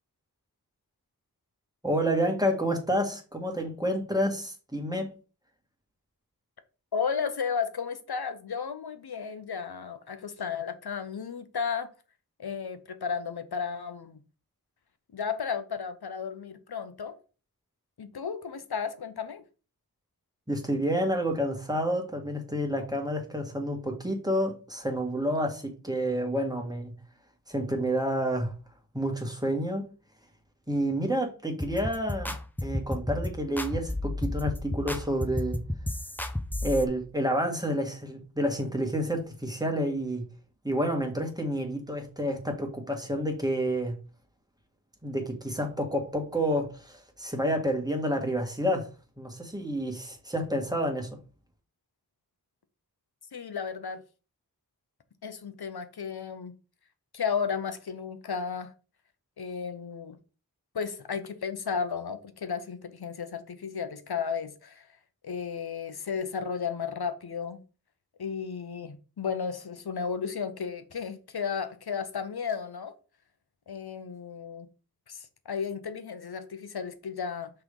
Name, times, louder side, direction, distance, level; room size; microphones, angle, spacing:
voice 1, 1.8-5.1 20.5-26.9 27.5-28.5 28.9-29.9 30.7-35.6 36.6-40.2 40.6-44.0 45.0-48.9 49.2-51.2, equal, 10° right, 1.7 m, -29 dB
voice 2, 6.9-11.9 12.4-14.2 15.1-17.2 18.0-19.4 53.3-54.0 55.2-56.5 57.1-58.7 59.4-60.2 60.7-64.9 65.2-67.6 68.2-72.9 73.7-74.7 75.1-77.5, left 6 dB, 85° left, 0.9 m, -33 dB
sound 1, 31.6-36.8, left 1 dB, 5° left, 0.7 m, -32 dB
6.0 x 3.4 x 5.3 m
wide cardioid pair, 55°, 37 cm